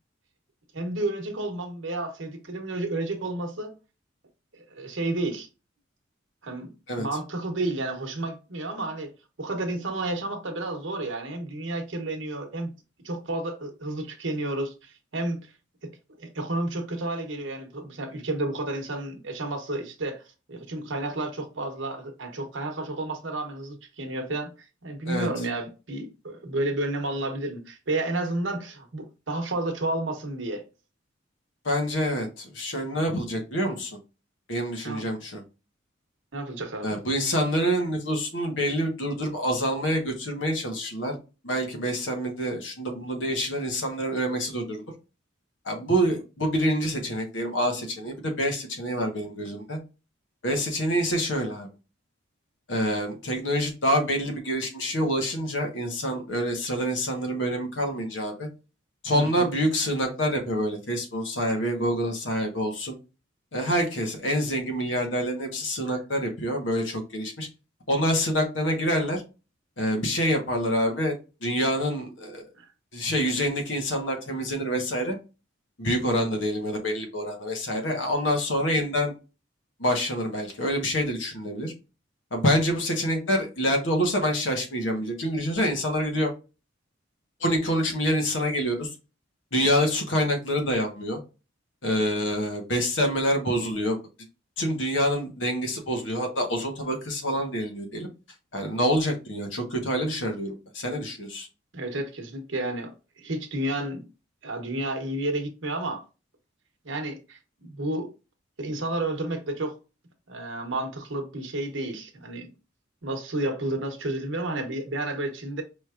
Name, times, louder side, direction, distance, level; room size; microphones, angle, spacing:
voice 1, 0.7-3.8 4.7-5.5 6.4-6.7 7.0-9.1 9.4-12.7 13.0-15.4 16.2-20.2 20.5-30.6 34.8-35.0 36.3-36.9 59.1-59.5 72.6-72.7 101.7-104.1 104.4-106.0 106.8-108.1 108.6-109.7 110.3-112.5 113.0-115.6, right 2 dB, 75° right, 1.1 m, -31 dB
voice 2, 31.6-34.0 34.5-35.4 36.8-41.2 41.4-44.8 45.6-49.8 50.4-51.7 52.7-58.5 59.0-62.9 63.5-67.5 67.9-69.2 69.8-71.2 71.4-72.5 72.9-75.2 75.8-79.1 79.8-81.7 82.3-86.3 87.4-88.9 89.5-91.2 91.8-94.0 94.6-98.1 98.5-101.5, equal, 70° left, 1.3 m, -26 dB
5.2 x 3.1 x 2.5 m
head